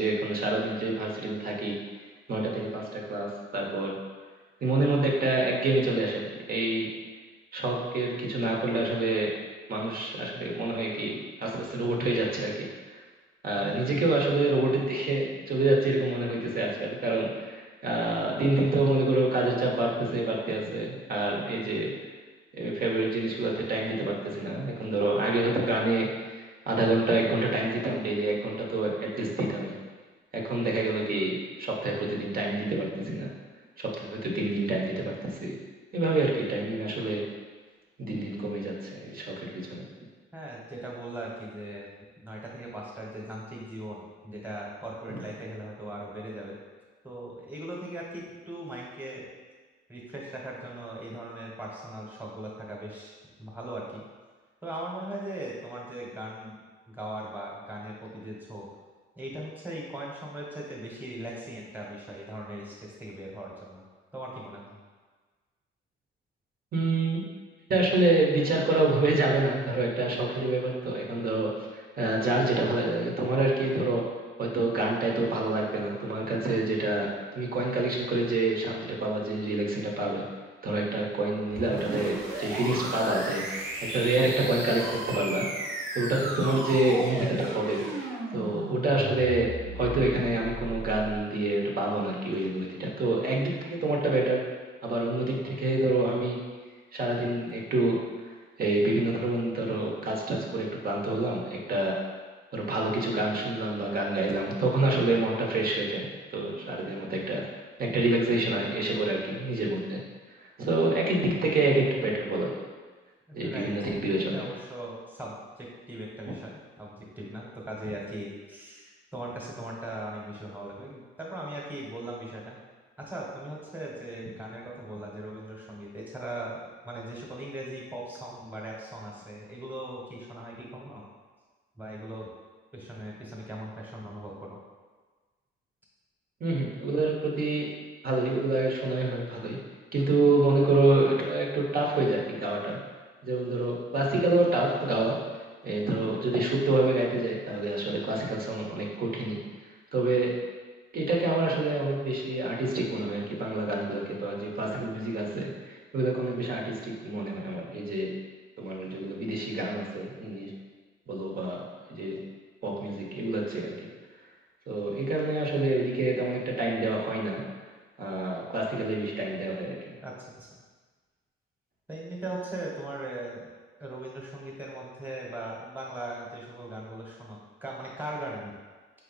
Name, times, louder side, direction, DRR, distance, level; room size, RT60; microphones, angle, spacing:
voice 1, 0.0-1.8 2.3-4.0 4.6-6.2 6.5-6.9 7.5-9.3 9.7-13.0 13.4-21.9 22.5-29.7 30.3-33.3 33.8-35.5 35.9-37.2 38.0-39.9 45.1-45.2 66.7-67.3 67.7-74.0 74.4-80.2 80.6-85.5 85.9-87.8 88.3-94.4 94.8-96.4 96.9-98.0 98.6-102.0 102.5-107.4 107.8-110.0 110.6-112.5 113.3-114.4 136.4-137.7 138.0-139.6 139.9-142.8 143.2-145.2 145.6-149.4 149.9-150.3 150.9-158.1 158.6-160.5 161.1-161.6 161.9-162.2 162.6-163.7 164.7-167.4 168.0-169.8, right 2 dB, 50° right, -2 dB, 1.0 m, -27 dB
voice 2, 40.3-41.9 42.2-46.6 47.0-49.3 49.9-54.0 54.6-56.6 56.9-58.7 59.2-63.8 64.1-64.7 113.3-113.7 114.1-122.6 123.1-126.6 126.8-131.0 131.8-132.3 132.7-134.6 170.0-170.1 170.4-170.6 171.9-173.5 173.8-178.5, right 1 dB, 10° right, -3 dB, 1.2 m, -39 dB
sound 1, 81.5-91.2, right 2 dB, 85° right, 1.1 m, -35 dB
4.6 x 2.8 x 4.1 m, 1.4 s
cardioid pair, 90°, 20 cm